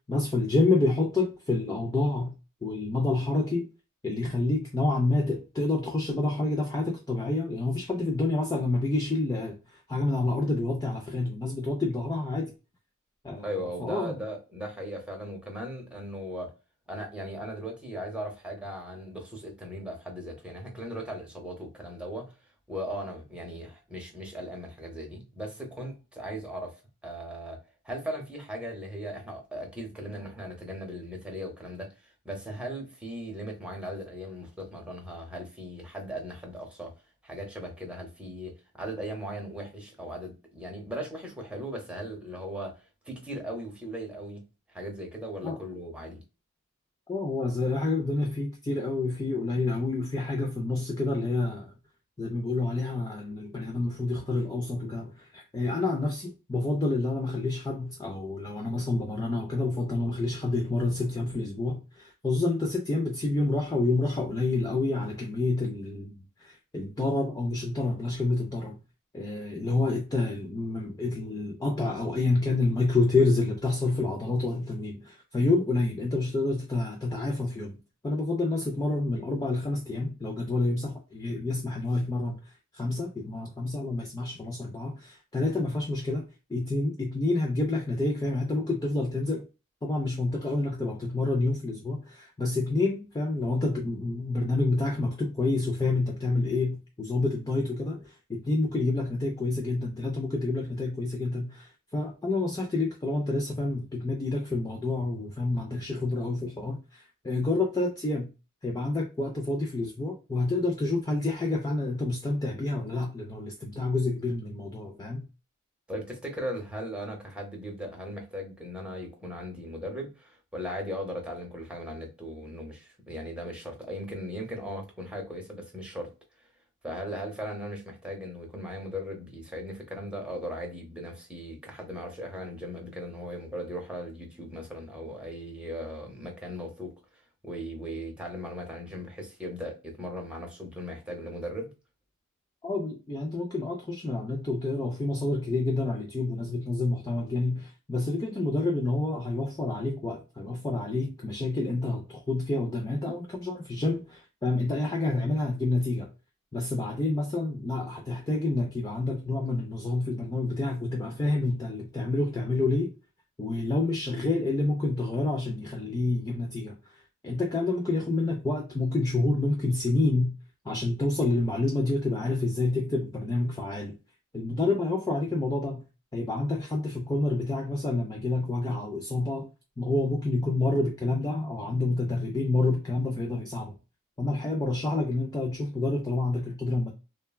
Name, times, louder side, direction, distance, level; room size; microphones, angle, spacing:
voice 1, 0.1-2.3 2.6-3.7 4.0-12.5 13.2-14.2 45.4-45.6 47.1-51.7 52.2-68.8 69.1-86.2 86.5-89.5 89.8-108.3 108.6-115.2 142.6-156.1 156.5-162.9 163.4-170.3 170.7-174.0 174.3-175.8 176.1-179.5 179.8-183.7 184.2-186.9, left 2 dB, 15° left, 0.3 m, -28 dB
voice 2, 13.4-16.5 16.9-22.3 22.7-26.7 27.0-36.9 37.2-44.4 44.7-46.2 115.9-126.1 126.8-136.9 137.4-141.7, equal, 5° right, 0.7 m, -38 dB
3.1 x 2.1 x 2.2 m
head